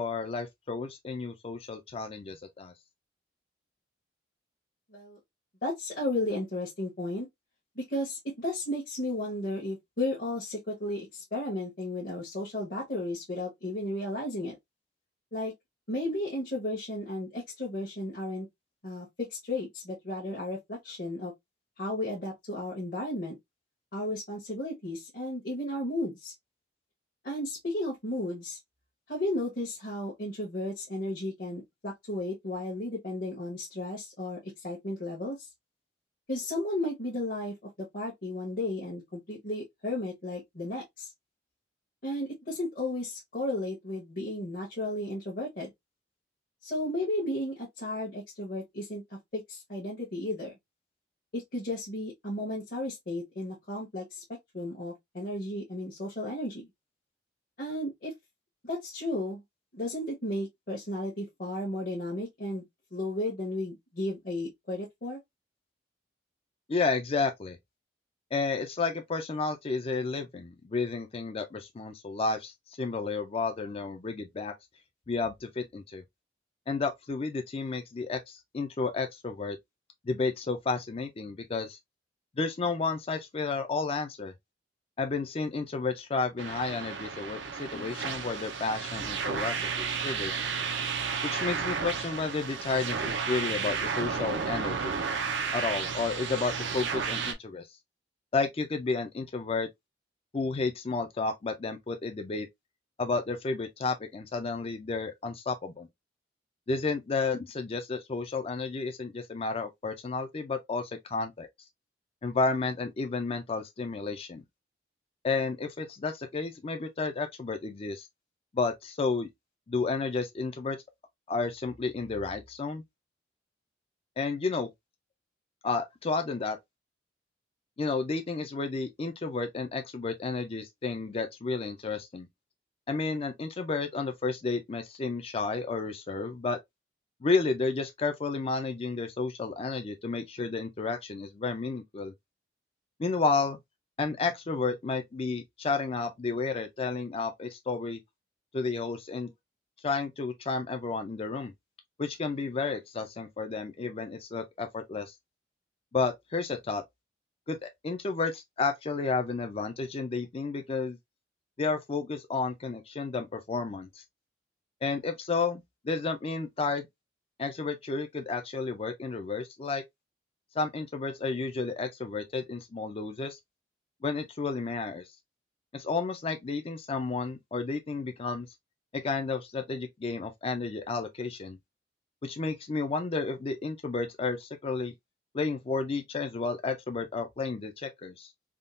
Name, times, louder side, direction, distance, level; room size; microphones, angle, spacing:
voice 1, 0.0-2.7 66.7-67.6 68.3-74.5 75.1-76.0 76.7-79.6 80.0-81.8 82.4-84.3 85.0-90.3 91.2-94.9 95.5-97.7 98.3-99.7 100.3-102.5 103.0-105.9 106.7-111.5 112.2-114.4 115.2-118.1 118.5-119.3 119.7-120.8 121.3-122.8 124.2-124.7 125.6-126.6 127.8-132.3 132.9-136.6 137.2-142.1 143.0-143.6 144.0-148.0 148.5-149.3 149.8-151.5 152.0-155.1 155.9-156.8 157.5-161.0 161.6-164.0 164.8-166.9 167.4-169.8 170.6-173.4 174.0-175.0 175.7-178.5 179.0-181.6 182.2-184.9 185.3-188.3, left 4 dB, 30° left, 0.4 m, -31 dB
voice 2, 5.6-7.3 7.8-14.5 15.3-15.5 15.9-18.5 18.8-21.3 21.8-23.4 23.9-26.3 27.2-28.6 29.1-34.4 34.6-35.5 36.3-37.5 37.9-41.1 42.0-45.7 46.6-50.5 51.3-54.2 54.5-56.7 57.6-58.1 58.6-59.4 59.7-62.6 62.9-65.2, left 1 dB, 50° left, 1.0 m, -34 dB
sound 1, 86.4-97.3, right 5 dB, 90° right, 0.6 m, -32 dB
3.5 x 2.3 x 2.4 m
head